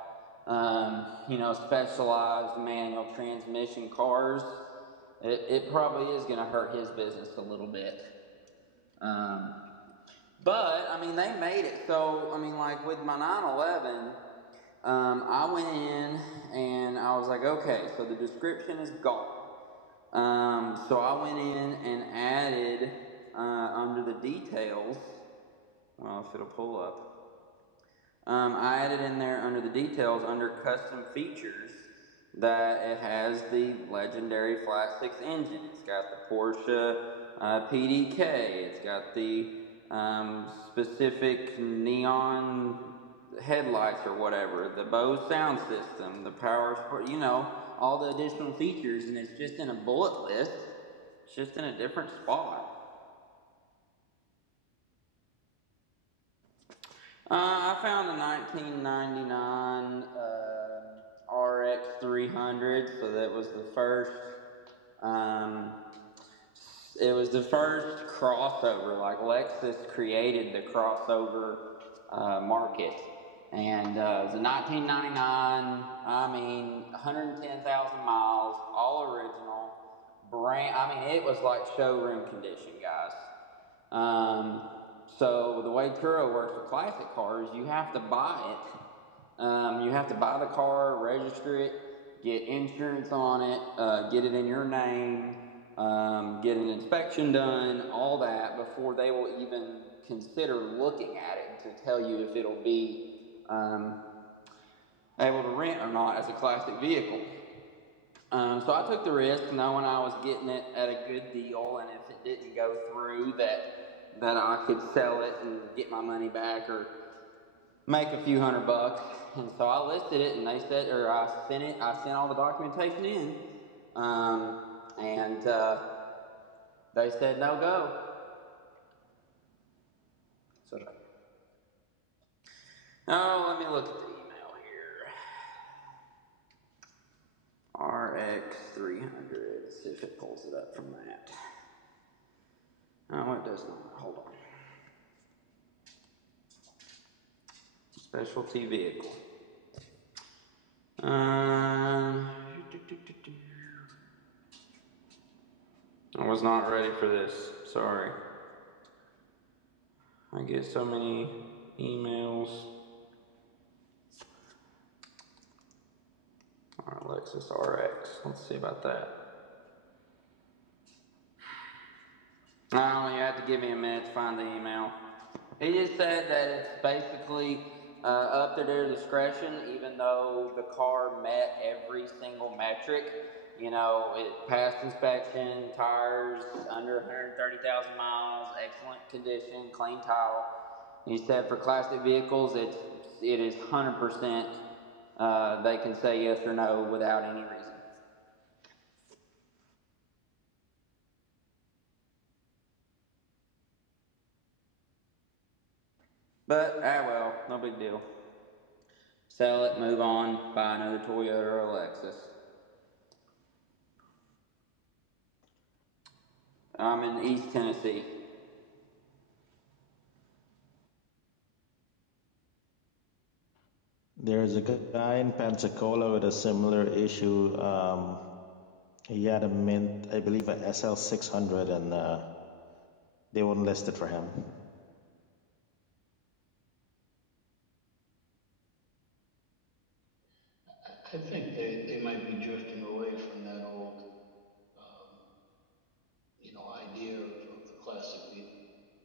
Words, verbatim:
um, you know, specialized manual transmission cars, it, it probably is going to hurt his business a little bit. Um, but, I mean, they made it. So, I mean, like with my nine eleven, um, I went in and I was like, okay, so the description is gone. Um, so I went in and added uh, under the details, well, if it'll pull up, um, I added in there under the details, under custom features, that it has the legendary flat six engine. It's got the Porsche uh, P D K. It's got the um, specific neon headlights or whatever, the Bose sound system, the power, you know, all the additional features, and it's just in a bullet list. It's just in a different spot. Uh, I found a nineteen ninety-nine uh, R X three hundred, so that was the first, um, it was the first crossover. Like Lexus created the crossover uh, market, and uh, it was a nineteen ninety-nine, I mean, one hundred ten thousand miles, all original, brand, I mean, it was like showroom condition, guys. Um, so the way Turo works with classic cars, you have to buy it. Um, you have to buy the car, register it, get insurance on it, uh, get it in your name, um, get an inspection done, all that, before they will even consider looking at it to tell you if it'll be um, able to rent or not as a classic vehicle. Um, so I took the risk knowing I was getting it at a good deal, and if it didn't go through, that that I could sell it and get my money back or make a few hundred bucks. And so I listed it, and they said, or I sent it, I sent all the documentation in, um, and uh, they said no go. So, oh, let me look at the email here. R X three hundred, let's see if it pulls it up from that. No, it does not. Hold on. Specialty vehicle. Um, I was not ready for this. Sorry. I get so many emails. Alright, Lexus R X. Let's see about that. No, you have to give me a minute to find the email. He just said that it's basically uh, up to their discretion, even though the car met every single metric. You know, it passed inspection, tires under one hundred thirty thousand miles, excellent condition, clean title. He said for classic vehicles, it's, it is one hundred percent. Uh, they can say yes or no without any reason. But, ah well, no big deal. Sell it, move on, buy another Toyota or a Lexus. I'm in East Tennessee. There's a guy in Pensacola with a similar issue. Um, he had a Mint, I believe, an S L six hundred, and uh, they wouldn't list it for him. I think they, they might be drifting away from that old, um, you know, idea of, of the classic vehicle.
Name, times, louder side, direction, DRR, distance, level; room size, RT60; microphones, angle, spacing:
voice 1, 0.5-4.6 5.2-8.1 9.0-9.5 10.1-14.1 14.8-19.3 20.1-22.9 23.3-25.0 26.0-27.0 28.3-31.8 32.4-37.0 37.4-39.5 39.9-42.8 43.3-50.6 51.3-52.7 56.9-61.0 61.3-64.2 65.0-65.8 66.2-66.3 66.6-71.6 72.1-73.1 73.5-79.7 80.2-83.3 83.9-84.6 85.1-88.7 89.4-91.8 92.2-95.4 95.8-103.0 103.5-104.0 105.2-107.4 108.3-113.6 114.2-116.9 117.9-123.3 123.9-124.6 125.0-125.9 127.0-128.0 132.5-136.0 137.7-141.6 143.1-144.8 145.9-146.0 146.8-147.0 147.5-147.6 147.9-149.2 150.2-150.3 151.0-153.0 153.2-153.9 154.5-154.6 156.1-158.1 160.3-161.3 161.8-162.7 164.1-164.2 166.9-169.1 171.4-172.0 172.7-174.9 175.6-177.6 178.0-183.0 183.6-190.5 191.1-192.8 193.2-194.6 195.2-197.7 206.5-208.0 209.3-212.3 216.7-218.1, right 6 dB, 65° right, 7 dB, 0.8 m, -31 dB
voice 2, 224.2-228.2 229.1-232.2 233.3-234.4, left 8 dB, 85° left, 10 dB, 1.0 m, -29 dB
voice 3, 240.7-244.0 244.8-245.2 246.4-248.4, equal, 35° right, -2 dB, 1.9 m, -39 dB
26.0 x 11.5 x 2.6 m, 2.2 s
omnidirectional pair, 1.3 m